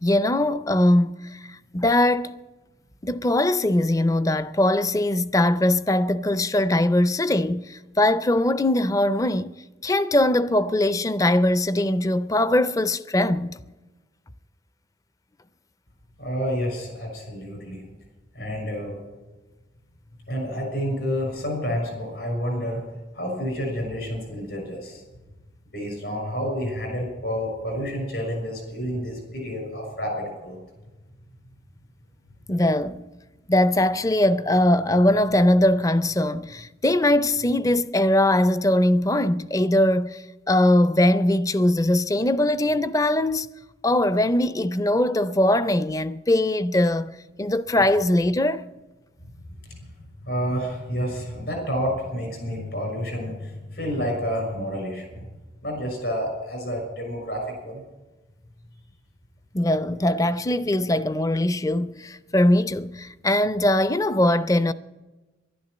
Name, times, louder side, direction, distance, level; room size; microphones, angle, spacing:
voice 1, 0.0-2.3 3.0-9.5 9.8-13.6 32.5-33.0 33.5-40.2 40.5-43.5 43.8-48.6 59.5-64.7, left 1 dB, 20° left, 0.4 m, -21 dB
voice 2, 16.2-17.8 18.3-18.9 20.3-22.8 23.1-25.0 25.7-30.6 50.3-55.2 55.6-57.8, equal, 70° left, 6.2 m, -29 dB
11.5 x 10.5 x 9.3 m
head